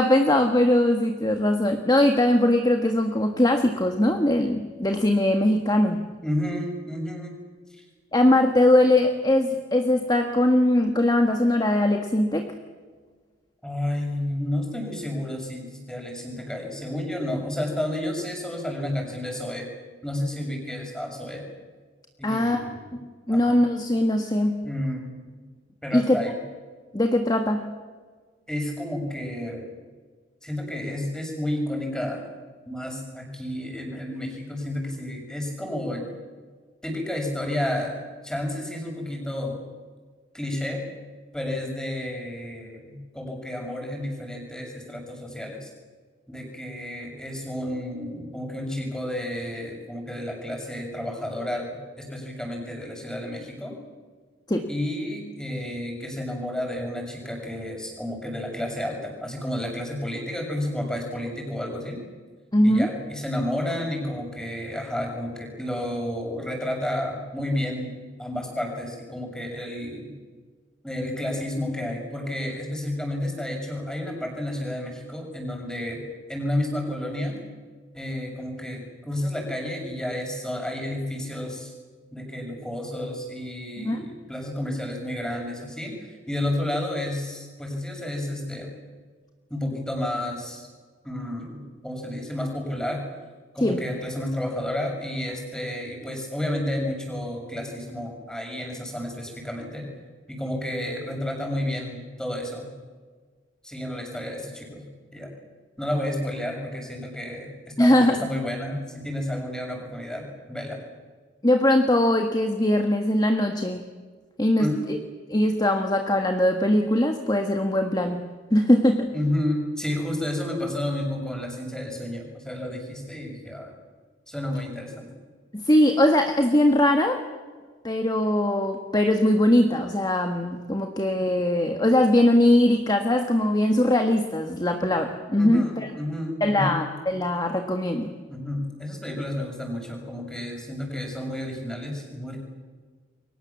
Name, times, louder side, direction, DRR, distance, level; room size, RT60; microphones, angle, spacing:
voice 1, 0.0-6.0 8.1-12.5 22.2-22.7 23.3-24.6 25.9-26.2 26.9-27.6 54.5-54.6 62.5-62.9 83.8-84.0 93.6-93.8 107.8-108.2 111.4-113.8 114.4-115.0 115.3-118.2 118.5-119.1 125.6-127.2 127.8-135.9 136.4-138.1, left 1 dB, 20° left, 5 dB, 1.6 m, -21 dB
voice 2, 6.2-7.4 7.7-7.8 13.6-19.7 20.0-21.4 22.2-22.9 23.3-23.6 24.6-25.1 25.8-26.3 28.5-29.6 30.4-32.2 32.6-36.0 36.8-38.0 38.2-39.6 40.3-40.8 41.3-45.7 46.3-53.8 54.7-62.0 62.6-70.1 70.8-76.0 76.3-77.4 77.9-81.7 82.1-86.0 86.3-88.7 89.5-90.7 91.0-93.0 93.5-99.9 100.3-102.7 103.6-104.9 105.1-105.3 105.8-110.8 114.6-114.8 119.1-123.7 124.3-125.1 135.4-136.8 138.3-142.4, left 1 dB, 5° left, 1 dB, 6.8 m, -31 dB
29.5 x 24.0 x 7.3 m, 1.5 s
head